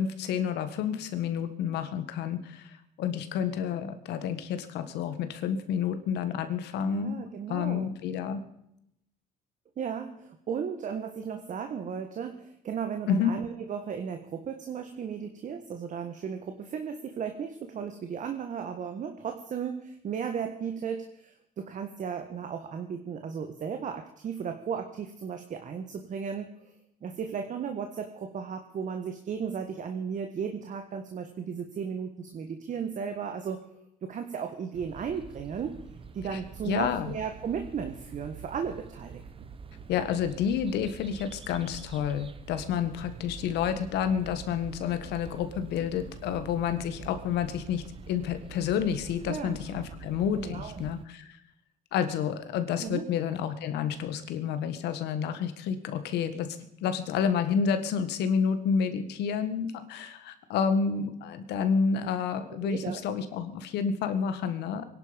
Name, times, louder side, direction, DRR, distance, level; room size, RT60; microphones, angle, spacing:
voice 1, 0.0-7.2 7.5-8.4 13.1-13.3 36.3-36.4 36.6-37.1 39.9-51.4 51.9-56.5 56.8-64.8, left 7 dB, 80° left, 10 dB, 1.8 m, -29 dB
voice 2, 6.8-7.9 9.8-26.7 27.0-33.6 34.0-35.7 36.1-39.5 49.3-49.6 50.4-50.9 52.8-53.0 62.6-63.0, right 7 dB, 50° right, 6 dB, 1.6 m, -35 dB
sound 1, 34.7-51.1, right 5 dB, 30° right, 1.1 m, -46 dB
24.0 x 11.0 x 5.3 m, 0.78 s
cardioid pair, 110°, 17 cm